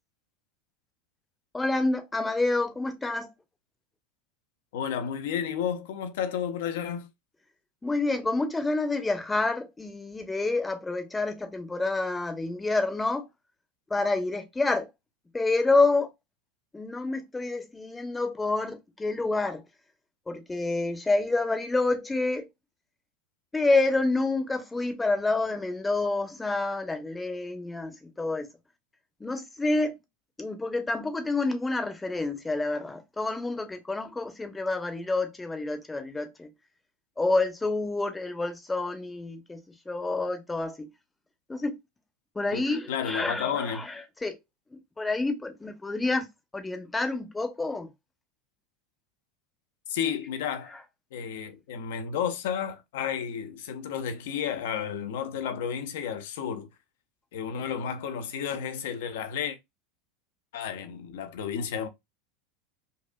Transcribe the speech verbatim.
Hola, And- Amadeo, ¿cómo estás? Hola, muy bien. ¿Y vos? ¿Cómo está todo por allá? Muy bien, con muchas ganas de viajar y de aprovechar esta temporada de invierno para ir a esquiar, pero no me estoy decidiendo por qué lugar, porque ya he ido a Bariloche, pero nunca fui para el lado de Mendoza, Las Leñas y todo eso. No sé, porque tampoco tengo ninguna referencia, la verdad. Todo el mundo que conozco siempre va a Bariloche, Bariloche, Bariloche. O el sur, el Bolsoni, qué sé yo, y todo así. Entonces, por ahí, Claro, la Patagonia. sí, por ahí po- me podrías orientar un poco. Sí, mirá, eh, en Mendoza hay centros de esquí al norte de la provincia y al sur. Eh, uno de los más conocidos es el de Las Leñas, en la provincia.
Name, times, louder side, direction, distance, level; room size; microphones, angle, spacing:
voice 1, 1.5-3.3 7.8-13.3 13.9-14.9 15.3-16.1 16.7-19.6 20.3-22.5 23.5-28.5 29.2-30.0 30.4-36.5 37.2-40.9 41.5-41.8 42.3-44.3 44.7-46.3 46.5-47.9 50.7-50.8, left 2 dB, 15° left, 0.8 m, -28 dB
voice 2, 4.7-7.1 42.5-43.8 49.9-50.8 51.1-56.7 57.3-59.6 60.5-61.9, left 8 dB, 70° left, 0.7 m, -32 dB
4.1 x 2.4 x 2.3 m
hypercardioid pair, 90°, 0 cm